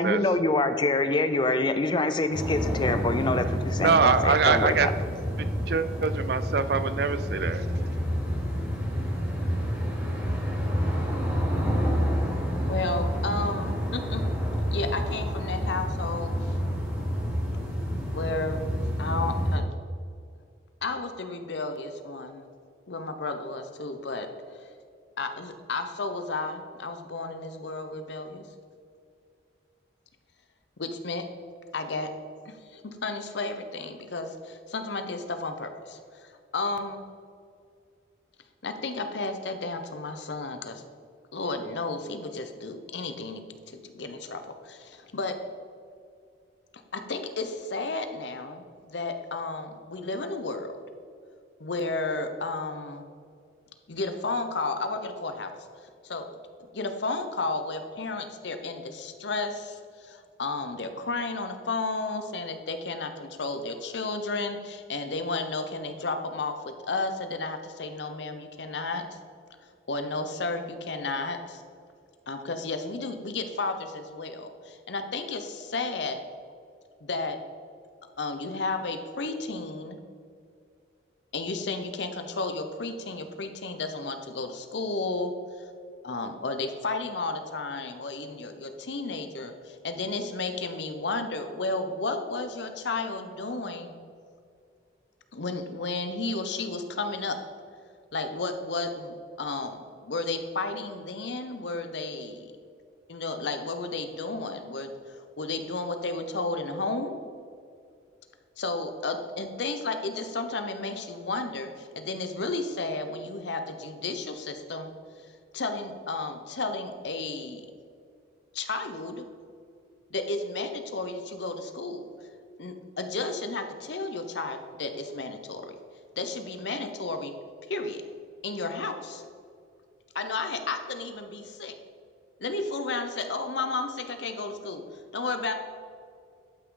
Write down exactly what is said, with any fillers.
And you know you are, Jerry. Yeah, you are. You're trying to say these kids are terrible. You know that's what you're saying. No, I, I, I got children myself. I would never say that. Well, um, mm-mm. yeah, I came from that household where I, I was the rebellious one. Well, my brother was too, but I, I, so was I. I was born in this world rebellious, which meant I got punished for everything because sometimes I did stuff on purpose. Um, and I think I passed that down to my son because Lord knows he would just do anything to, to, to get in trouble. But I think it's sad now that um, we live in a world where um, you get a phone call. I work at a courthouse. So you get a phone call where parents, they're in distress. Um, they're crying on the phone, saying that they cannot control their children, and they want to know, can they drop them off with us? And then I have to say, no, ma'am, you cannot, or no, sir, you cannot, because um, yes, we do. We get fathers as well, and I think it's sad that um, you have a preteen, and you're saying you can't control your preteen. Your preteen doesn't want to go to school. Um, or they fighting all the time, or even your, your teenager, and then it's making me wonder, well, what was your child doing when when he or she was coming up? Like, what, what, um, were they fighting then? Were they, you know, like, what were they doing? Were, were they doing what they were told in the home? So, uh, and things like, it just, sometimes it makes you wonder, and then it's really sad when you have the judicial system telling um telling a child that it's mandatory that you go to school. A judge shouldn't have to tell your child that it's mandatory. That should be mandatory, period, in your house. I know I had, I couldn't even be sick. Let me fool around and say, oh, mama, I'm sick, I can't go to school. Don't worry about it.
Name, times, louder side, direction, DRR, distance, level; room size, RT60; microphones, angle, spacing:
voice 1, 0.0-4.9, left 2 dB, 25° left, 10 dB, 0.5 m, -25 dB
sound 1, 2.3-19.6, equal, 10° right, 1.7 m, -29 dB
voice 2, 3.8-4.9 5.7-7.6, right 5 dB, 55° right, 12 dB, 0.4 m, -23 dB
voice 3, 12.7-14.3 14.7-16.6 18.1-18.6 19.0-19.7 20.8-22.5 22.9-24.3 24.6-24.7 25.2-28.4 30.8-31.2 31.7-32.1 32.4-37.0 38.6-40.8 41.3-45.3 46.9-50.7 51.6-53.0 53.9-55.5 56.0-56.3 56.7-66.6 66.8-69.2 69.9-71.6 72.3-76.2 77.0-77.4 78.2-80.0 81.3-85.3 86.0-94.0 95.3-97.4 98.1-102.5 103.1-104.9 105.4-107.2 108.6-114.9 115.5-117.7 118.5-119.2 120.1-122.1 122.6-125.8 126.2-127.3 127.7-128.0 128.4-129.2 130.1-131.8 132.4-134.8 135.1-135.5, left 3 dB, 75° left, 7 dB, 0.8 m, -32 dB
11.5 x 6.0 x 3.8 m, 2.3 s
head